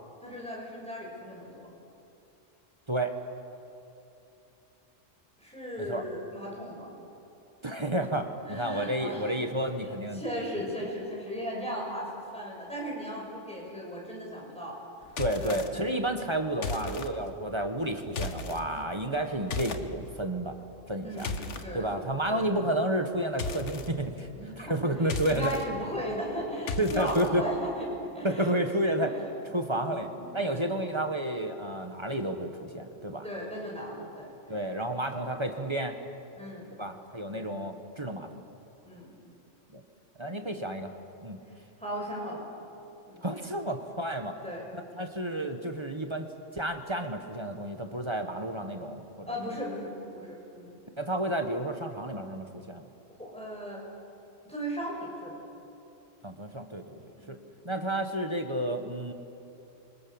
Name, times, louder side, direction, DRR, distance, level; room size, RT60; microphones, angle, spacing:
voice 1, 0.2-1.7 5.4-6.9 8.4-9.3 9.8-14.8 15.4-16.0 21.0-22.0 22.3-22.5 24.4-27.9 28.1-28.6 29.0-29.3 29.7-30.7 33.2-34.3 35.1-35.2 36.4-36.7 37.3-37.5 38.8-39.2 40.2-40.4 41.8-42.4 43.1-43.2 44.4-44.7 49.3-50.8 53.2-53.8 54.4-55.4 57.2-57.4, equal, 5° left, -3 dB, 6.5 m, -37 dB
voice 2, 7.6-10.2 15.2-20.6 20.9-21.3 21.7-24.3 24.6-25.6 26.8-27.4 28.2-29.1 29.5-33.2 34.5-36.0 36.8-38.3 39.7-39.8 40.2-40.9 41.2-41.4 43.2-44.4 44.7-46.3 46.5-49.3 51.0-52.9 56.2-57.0 57.3-57.4 57.6-59.1, right 1 dB, 20° right, 6 dB, 1.5 m, -31 dB
sound 1, 15.1-15.7 16.6-17.1 18.1-18.6 19.5-19.8 20.9-21.6 23.4-23.9 25.0-25.6 26.7-27.3, left 4 dB, 65° left, 1.6 m, -35 dB
28.0 x 25.0 x 7.2 m, 2.8 s
omnidirectional pair, 1.3 m